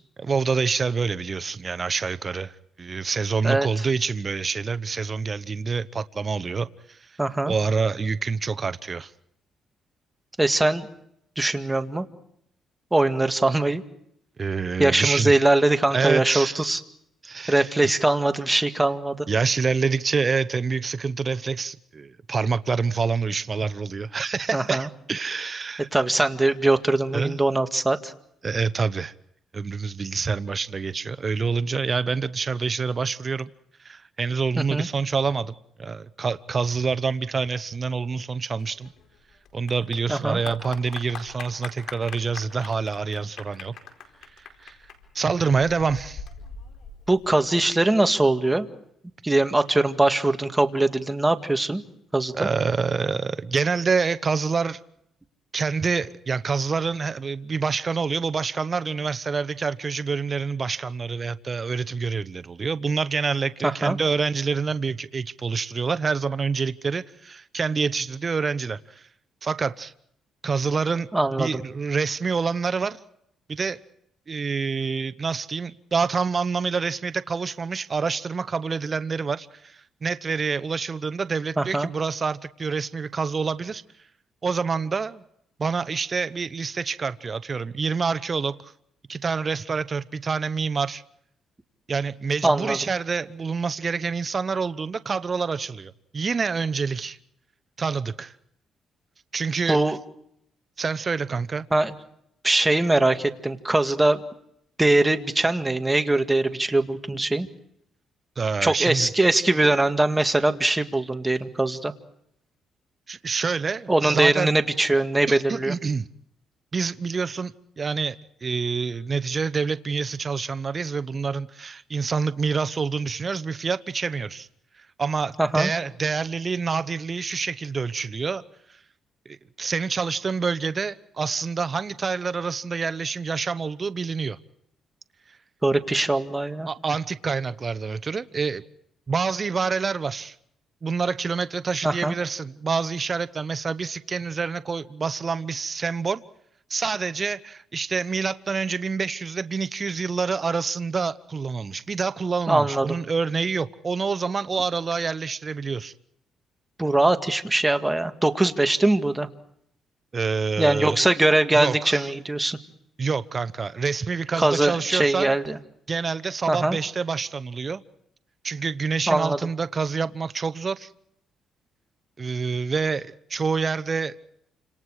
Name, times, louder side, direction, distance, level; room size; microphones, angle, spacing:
voice 1, 0.2-2.5 2.8-7.0 7.5-9.1 14.4-15.4 15.9-16.6 17.2-17.9 19.3-25.9 27.1-27.4 28.4-29.1 29.5-33.5 33.8-38.9 39.5-43.7 44.4-44.8 45.1-46.2 52.3-54.8 55.5-69.1 69.4-69.9 70.4-71.1 71.4-73.0 73.5-73.8 74.3-83.8 84.4-85.2 85.6-88.5 89.1-91.0 91.9-97.2 97.8-98.3 99.3-99.8 100.8-101.7 108.4-109.1 113.1-114.5 115.3-116.1 116.7-124.5 125.0-128.4 129.3-134.4 136.7-138.6 139.1-140.3 140.8-146.2 146.7-155.9 160.1-161.0 161.5-162.1 163.0-165.3 165.9-167.8 168.4-170.9 172.2-174.2, right 5 dB, 35° right, 0.9 m, -27 dB
voice 2, 3.4-3.9 7.2-7.5 10.4-10.9 11.4-12.1 12.9-13.8 14.8-16.8 17.5-19.3 24.5-24.9 25.9-28.1 34.6-34.9 40.1-40.4 47.1-48.7 49.2-51.8 52.1-52.5 63.6-64.0 71.1-71.6 81.6-81.9 92.4-92.9 99.7-100.0 101.7-102.0 102.4-104.2 104.8-107.5 108.6-111.9 113.9-115.8 125.4-125.7 135.6-136.7 141.8-142.2 152.5-153.0 156.8-159.3 160.6-162.6 164.4-165.6 166.5-166.8 169.1-169.4, right 2 dB, 15° right, 2.0 m, -22 dB
Clapping / Applause, 38.6-47.6, left 6 dB, 70° left, 4.6 m, -42 dB
29.5 x 26.5 x 4.9 m
cardioid pair, 90°, 0 cm